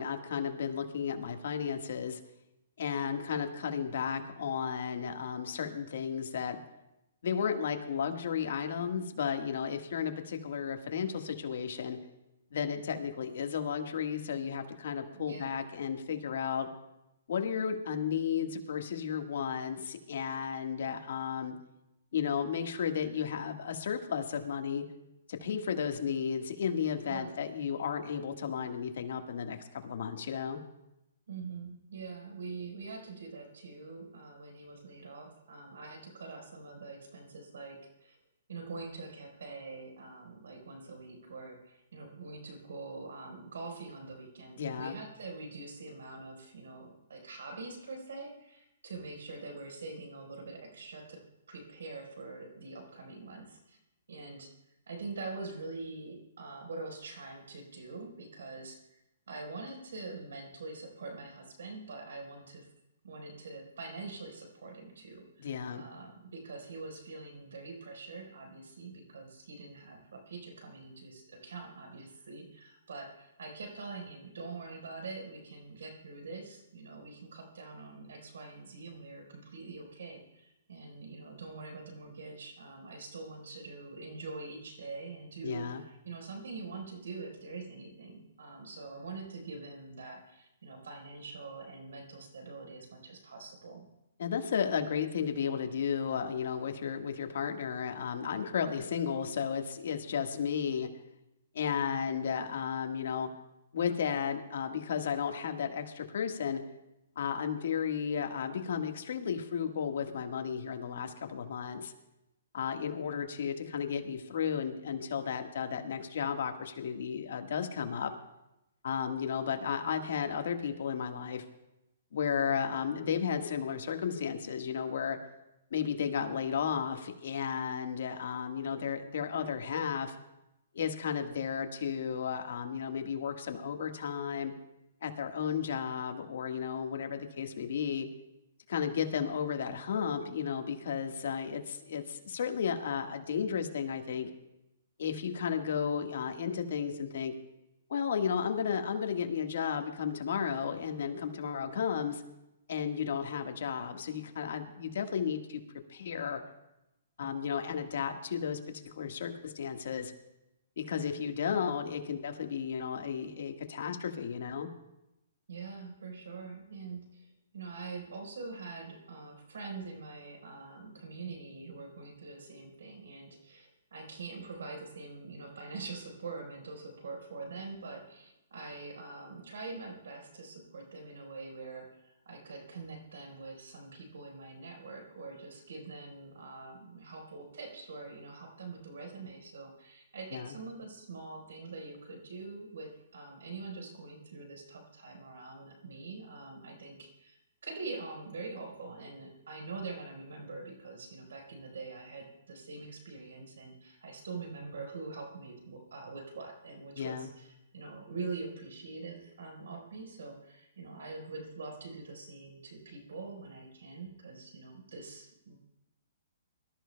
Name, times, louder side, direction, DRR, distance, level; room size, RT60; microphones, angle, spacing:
voice 1, 0.0-2.2 2.8-6.6 7.2-12.0 12.5-16.7 17.3-21.5 22.1-24.8 25.3-30.6 44.6-44.9 65.4-65.8 85.4-85.8 94.2-100.9 101.5-103.3 103.7-106.6 107.1-111.9 112.5-118.1 118.8-121.4 122.1-125.2 125.7-130.2 130.7-134.5 135.0-138.1 138.7-144.3 145.0-147.3 147.9-152.2 152.7-155.6 155.9-156.4 157.2-160.1 160.8-164.7 190.3-190.5 207.0-207.3, left 7 dB, 65° left, 5 dB, 1.5 m, -33 dB
voice 2, 15.1-15.5 27.1-27.3 31.3-38.2 38.5-53.8 54.1-54.5 54.9-59.0 59.3-62.7 63.0-93.8 165.5-197.4 197.6-215.6, right 3 dB, 85° right, 2 dB, 4.4 m, -44 dB
24.0 x 13.5 x 2.3 m, 0.90 s
hypercardioid pair, 155°, 0 cm